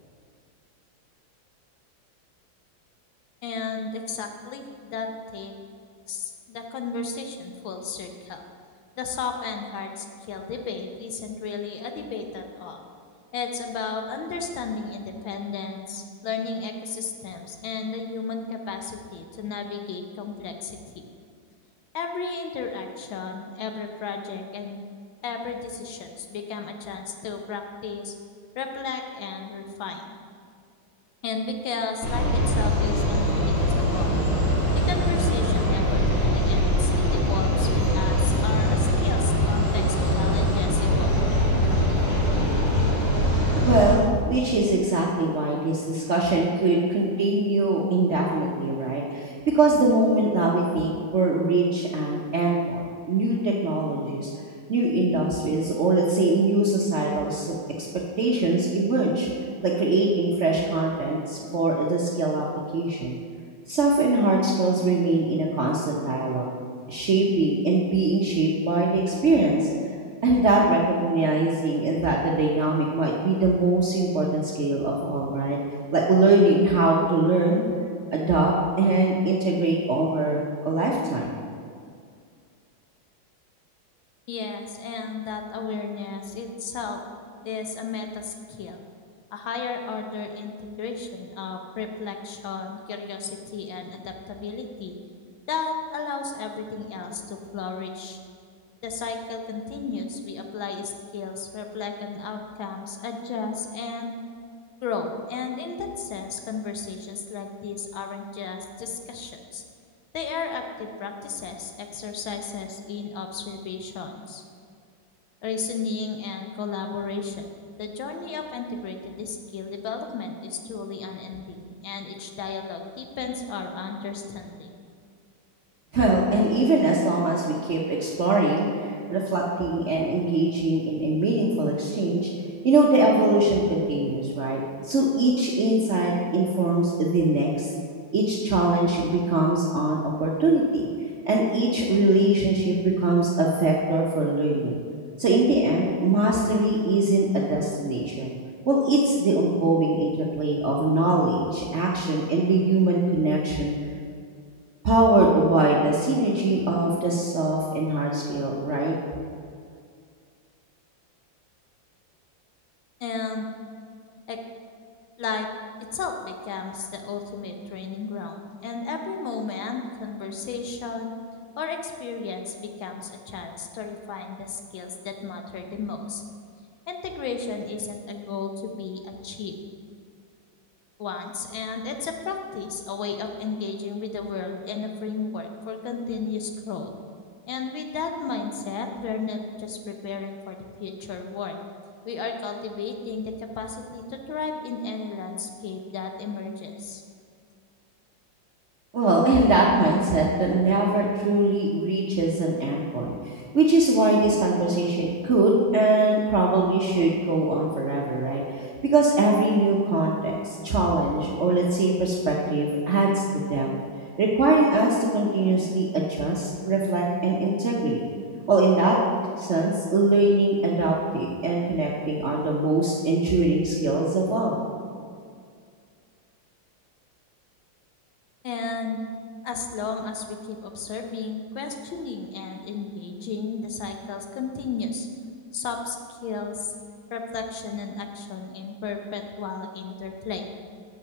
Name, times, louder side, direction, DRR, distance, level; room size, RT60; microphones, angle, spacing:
voice 1, 3.4-5.5 6.1-8.4 9.0-12.8 13.3-21.0 21.9-24.8 25.2-28.1 28.5-30.1 31.2-34.2 34.7-41.2 84.3-87.0 87.4-88.8 89.3-94.9 95.5-98.2 98.8-104.2 104.8-109.6 110.1-114.4 115.4-117.5 117.8-124.7 163.0-163.5 164.3-164.4 165.2-165.5 165.9-171.1 171.6-176.2 176.9-179.6 181.0-186.9 187.5-191.6 192.0-197.0 228.4-229.0 229.4-235.1 235.5-236.8 237.1-240.5, left 5 dB, 85° left, 5 dB, 1.6 m, -33 dB
sound 1, 32.0-43.9, left 1 dB, 40° left, 2.2 m, -22 dB
voice 2, 43.6-54.3 54.7-57.9 58.2-59.3 59.6-62.5 62.7-63.2 63.7-66.5 66.9-69.7 70.2-75.6 75.9-77.7 78.1-81.3 125.9-132.3 132.6-137.7 138.1-140.9 141.3-144.8 145.2-148.3 148.7-153.7 154.8-158.9 198.9-213.7 214.2-218.0 218.5-219.0 219.4-224.6, right 2 dB, 60° right, -3 dB, 0.7 m, -22 dB
6.3 x 5.7 x 6.9 m, 2.2 s
omnidirectional pair, 2.1 m